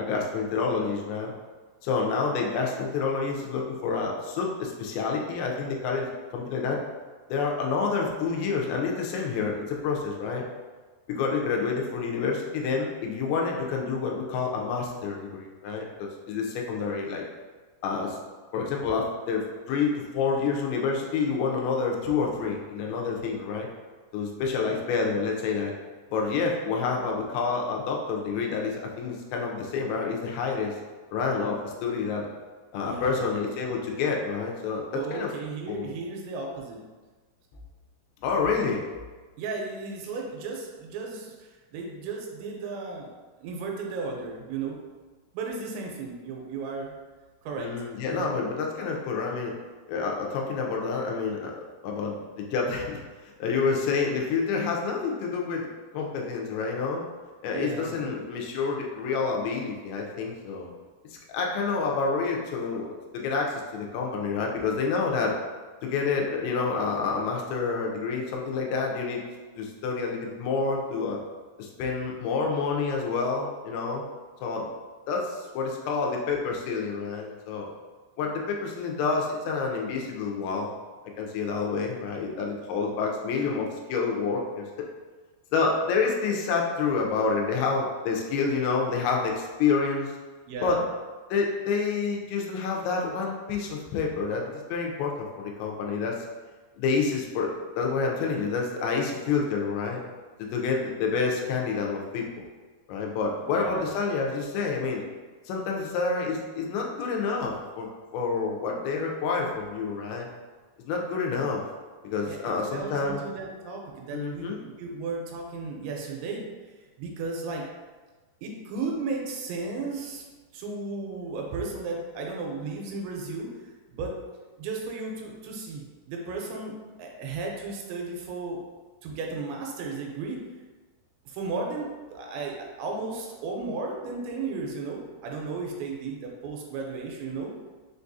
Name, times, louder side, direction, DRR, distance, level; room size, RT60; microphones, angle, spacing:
voice 1, 0.0-1.3 1.8-6.8 7.3-10.5 11.1-17.2 17.8-18.2 18.5-23.7 24.1-25.7 26.1-30.7 31.1-32.3 32.7-35.3 35.7-35.9 38.2-38.8 47.6-49.5 49.9-51.5 51.8-55.7 55.9-57.0 57.4-60.7 61.1-65.4 65.8-69.2 69.6-71.2 71.6-74.0 74.4-74.7 75.1-77.7 78.2-80.7 81.2-84.6 85.5-90.1 90.6-90.8 91.3-96.2 96.8-100.0 100.4-102.4 102.9-105.0 105.5-110.3 110.9-111.6 112.0-113.2 114.1-114.6, left 4 dB, 85° left, 0 dB, 2.8 m, -28 dB
voice 2, 32.8-33.2 34.9-36.8 39.4-43.1 43.4-44.8 45.3-46.9 47.4-47.7 48.1-48.3 57.5-58.2 90.5-90.8 103.5-103.8 112.3-112.4 112.7-116.4 117.0-117.6 118.4-120.2 120.5-124.2 124.6-128.6 129.0-130.4 131.3-137.5, right 3 dB, 85° right, 0 dB, 2.9 m, -34 dB
6.6 x 2.3 x 2.6 m, 1.3 s
omnidirectional pair, 5.1 m